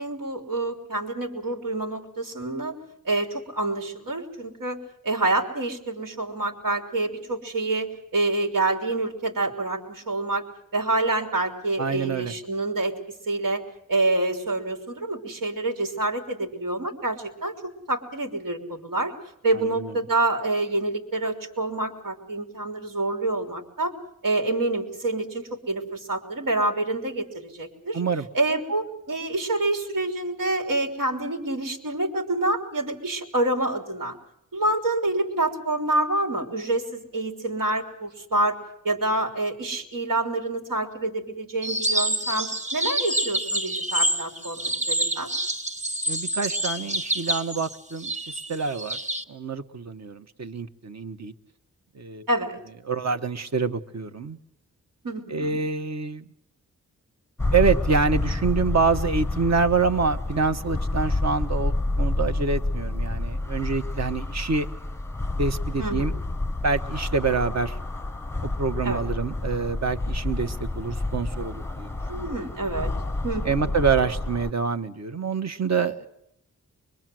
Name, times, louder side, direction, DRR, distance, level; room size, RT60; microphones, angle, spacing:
voice 1, 0.0-2.7 3.1-4.8 5.0-10.4 10.7-12.9 13.3-13.6 13.9-17.6 17.9-19.1 19.4-23.9 24.2-28.0 28.3-34.1 34.5-38.6 38.8-45.3 52.3-52.6 55.0-55.6 65.8-66.1 68.8-69.0 72.1-72.9 73.2-73.7, right 2 dB, 85° right, 1 dB, 3.5 m, -27 dB
voice 2, 11.8-12.3 19.7-19.9 27.9-28.3 46.1-48.1 48.5-49.0 49.3-51.3 51.9-52.3 52.8-54.4 55.3-56.2 57.5-64.7 65.4-66.1 66.6-67.8 68.4-71.9 72.2-72.3 73.4-76.1, right 4 dB, 50° right, 9 dB, 1.3 m, -26 dB
sound 1, 41.6-49.2, right 1 dB, 20° right, 1.6 m, -27 dB
sound 2, 57.4-74.5, left 2 dB, 10° left, 0.9 m, -29 dB
24.0 x 22.5 x 7.8 m, 0.76 s
cardioid pair, 70°, 33 cm